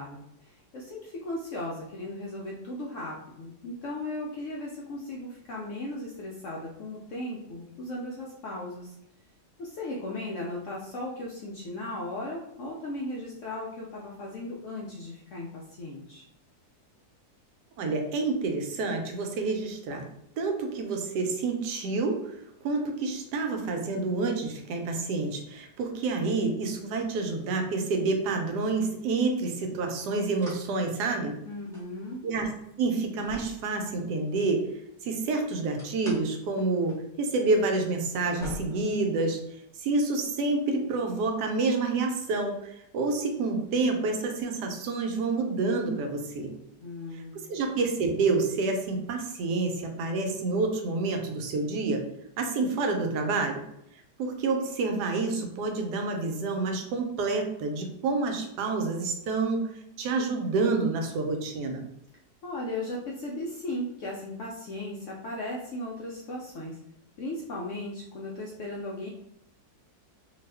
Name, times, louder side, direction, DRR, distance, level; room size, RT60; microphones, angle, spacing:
voice 1, 0.0-8.9 9.6-16.3 31.5-32.2 46.8-47.5 62.4-66.8 67.2-69.1, left 1 dB, 70° left, -3 dB, 0.7 m, -37 dB
voice 2, 17.8-20.0 20.4-22.2 22.6-31.4 32.2-32.5 32.8-34.6 35.0-39.4 39.8-46.5 47.1-47.2 47.5-52.0 52.4-53.6 54.2-59.6 60.0-61.8, right 3 dB, 85° right, 3 dB, 1.2 m, -28 dB
sound 1, 30.4-30.7 31.0-31.9 32.5-32.6 33.2-34.3 35.8-36.2 36.6-37.0 37.2-37.3 38.0-38.1 38.4-39.6, equal, 5° left, 0.4 m, -44 dB
2.7 x 2.4 x 3.2 m, 0.79 s
omnidirectional pair, 1.8 m